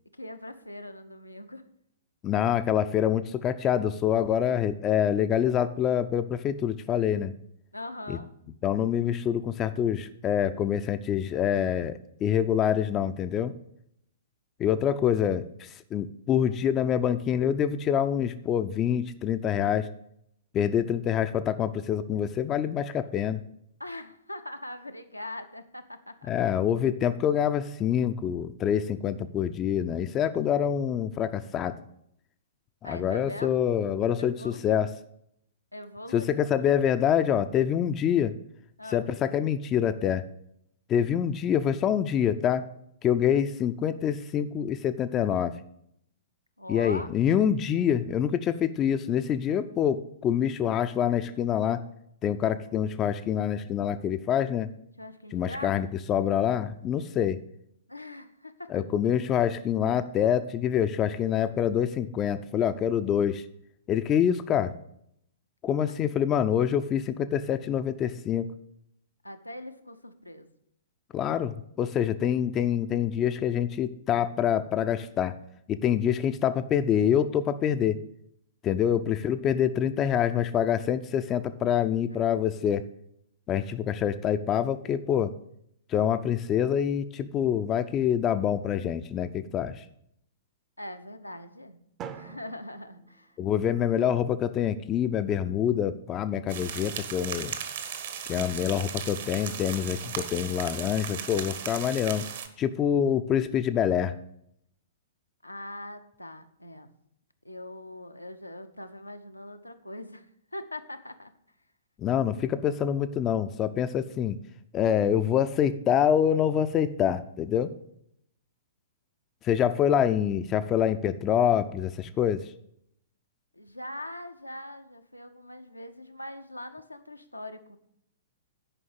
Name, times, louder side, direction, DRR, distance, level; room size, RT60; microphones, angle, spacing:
voice 1, 0.1-1.6 7.7-8.3 23.8-26.3 32.8-33.7 34.2-34.9 35.7-36.7 38.8-39.1 46.6-47.1 55.0-55.7 57.9-58.8 69.2-70.5 82.1-82.2 90.8-91.8 92.1-93.4 105.4-106.9 107.4-110.3 110.5-111.3 123.5-127.8, left 1 dB, 85° left, 7 dB, 0.8 m, -41 dB
voice 2, 2.2-7.3 8.1-8.2 8.6-13.5 14.6-19.9 20.5-23.4 26.3-31.8 32.8-34.9 36.1-38.3 38.9-40.2 40.9-42.6 43.0-45.5 46.7-51.8 52.2-54.7 55.3-57.4 58.7-63.4 63.9-64.7 65.6-68.5 71.1-75.3 75.7-78.0 78.6-82.8 83.5-85.3 85.9-89.8 93.4-97.5 98.3-102.2 102.6-104.1 112.0-114.4 114.7-117.7 119.4-122.4, left 9 dB, 25° left, 11 dB, 0.5 m, -26 dB
Drum, 92.0-94.0, right 8 dB, 25° right, 0.6 m, -45 dB
sound 1, 96.5-102.5, right 8 dB, 55° right, 1.1 m, -36 dB
9.8 x 5.4 x 7.2 m, 0.73 s
figure-of-eight pair, 110°, 0 cm